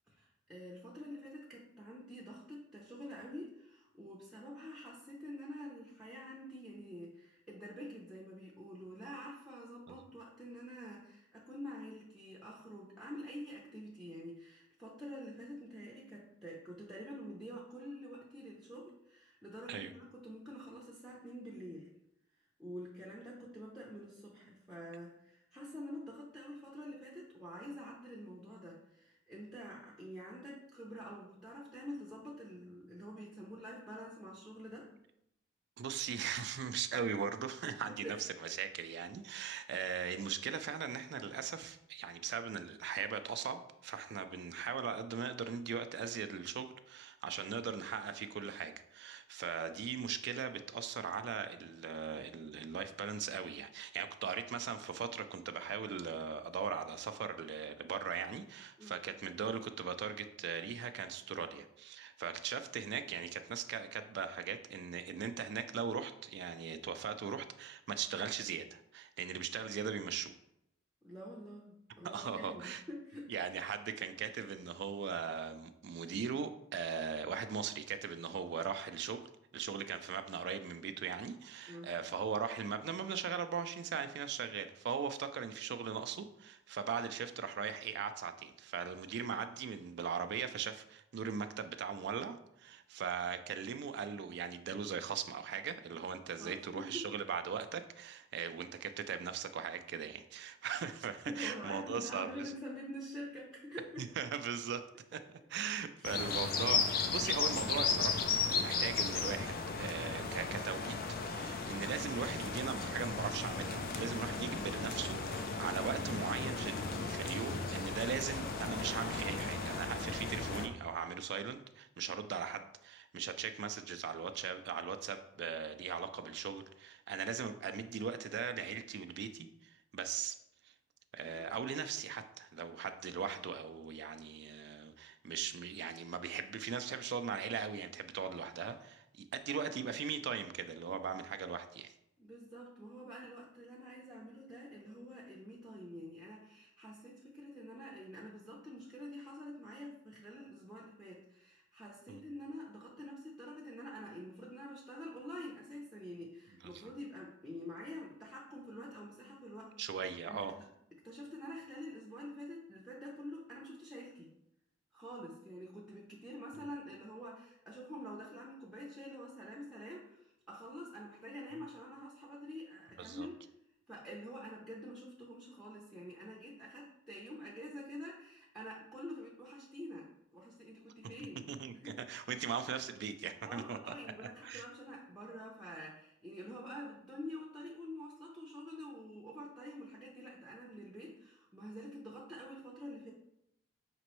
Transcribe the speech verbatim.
آآ الفترة اللي فاتت كانت عندي ضغطة شغل أوي، وبسببها حسيت إن أنا الحياة عندي يعني اتدربكت زي ما بيقولوا، لا عارفة أضبّط وقت إن أنا أكون مع عيلتي، أخرج، أعمل أي activity يعني. الفترة اللي فاتت متهيأ لي كانت كنت تقريبًا مديّة كل وقتي للشغل، لدرجة إن أيوه. أنا كنت ممكن أخلّص الساعة اتنين، والكلام ده كنت بابدأ من الصبح، فحاسة إن أنا اتضغطت أوي الفترة اللي فاتت وعايزة أعدّل الموضوع ده. أنت يعني عندك خبرة أو بتعرف تعمل تضبّط ال اللي هو بيسموه الlife balance مع الشغل ده؟ بُصّي مش أوي برضه عندي نفس المشاكل يعني. آآ المشكلة فعلًا إن إحنا للأسف يعني بسبب إن الحياة بقت أصعب، فإحنا بنحاول على قد ما نقدر ندّي وقت أزيد للشغل عشان نقدر نحقق فيه كل حاجة. فدي مشكلة بتأثّر على ال ال الlife balance أوي يعني. يعني كنت قريت مثلًا في فترة كنت باحاول أدوّر على سفر ل لبرّه يعني، إمم. فكانت من الدول اللي كنت باتارجت ليها كانت أستراليا. فاكتشفت هناك يعني كانت ناس كا- كاتبه حاجات ان ان انت هناك لو رحت يعني توفقت ورحت ما تشتغلش زياده، لان اللي بيشتغل زياده بيمشوه. لا والله، الله اه جامد. يعني حد كان كاتب ان هو مديره، آه، واحد مصري كاتب ان هو راح الشغل الشغل كان في مبنى قريب من بيته يعني. إمم. آه، فهو راح المبنى المبنى شغال اربعة وعشرين ساعة، يعني في ناس شغالة، فهو افتكر ان في شغل ناقصه. فبعد الشيفت راح رايح ايه قعد ساعتين، فالمدير معدي من بالعربية فشاف نور المكتب بتاعه مولع. فكلمه قال له يعني اداله زي خصم او حاجة، اللي هو انت ازاي آه. تروح الشغل بعد وقتك، آه، وانت كده بتتعب نفسك وحاجات كده يعني. هو الموضوع أنا صعب. اللي مسببني الشركة. بالظبط. فالموضوع، بصي هو الموضوع الصراحة محتاج ان الواحد آه، ك- كتوقيت، ان لازم الواحد، ودي انا حاجة ما بعرفش اعملها، لازم الواحد يجبر نفسه على وقت معين في ال- في اليوم، ان ده لازم انا مش هعمل فيه اي حاجة، انا هقفل فيه تليفوني او هعمله سايلنت، مش هرد على حد، مش هتشيك مسجز على الواتساب على الواتساب آه، ليها علاقة بالشغل. انا لازم ابقى مدي الوقت ده لعيلتي ولبيتي بس. آه، او لنفسي حتى لو حد لوحده، او يعني آه، مش م- يعني ما بيحب، في ناس بتحب تقعد مع العيله قوي يعني بتحب تقعد لوحدها، ادي الوقت يبقى في مي تايم كده اللي هو بعمل حاجه لوحدي يعني. بالضبط، ما هو بقى الوقت اللي أنا عايزة أعمله ده اللي هو الme time، يعني أنا حسيت فكرة إن أنا يعني أنا بالضبط المشكلة دي حصلت معايا في خلال الأسبوع اللي فات. حسيت مم. إن أنا ضغطت نفسي لدرجة إن أنا أنا المفروض إن أنا باشتغل أونلاين أساسًا، يعني بالظبط. المفروض يبقى يعني معايا تحكُّم في الوقت أو مساحة في الوقت. شويه أنا اه. اكت اكتشفت إن أنا خلال الأسبوع اللي فاتت اللي فات ده كله أنا ما شُفتش عيلتي. خالص، يعني كنت بالكتير مم. مثلًا اللي هو أشوفهم لو داخلة أعمل كوباية شاي اللي هو سلام، سلام، أخلّص أنا محتاجة أنام عشان أنا هاصحى بدري أ أكمّل. بالظبط. فاللي هو أنا بجد ما شُفتهمش خالص، يعني أنا جيت أخدت يوم أجازة كده، أنا كُلّه في البيت وحشتينا، وحشتِ أنتِ كنتِ فين؟ وانتي معاهم في نفس البيت يعني. آه، آه، يعني باقول لك حتى بقى مش أنا برّه، ف يعني اللي هو بقى الدنيا والطريق والمواصلات وشغل وover time والحاجات دي، لأ ده أنا من البيت، ومع ذلك اتضغطت أوي الفترة اللي فاتت.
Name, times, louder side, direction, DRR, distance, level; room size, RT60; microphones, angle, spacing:
voice 1, 0.1-21.9 22.6-34.9 37.8-38.2 58.8-59.0 71.0-73.3 81.7-81.9 96.4-97.0 101.3-104.0 105.9-106.1 131.3-131.5 142.2-159.7 160.3-160.5 161.0-164.3 164.9-173.3 173.9-181.4 181.7-182.0 183.5-193.1, equal, ahead, -4 dB, 0.6 m, -48 dB
voice 2, 35.8-70.3 72.0-72.8 73.3-79.2 79.5-102.4 104.0-104.8 105.1-105.2 105.5-111.0 111.2-130.4 131.1-141.9 152.1-152.2 156.6-156.9 159.8-160.5 173.0-173.3 181.5-183.9 184.2-184.6, right 7 dB, 65° right, 10 dB, 0.3 m, -39 dB
sound 1, 106.0-120.7, left 4 dB, 50° left, 0.4 m, -35 dB
5.2 x 3.0 x 3.0 m, 0.78 s
head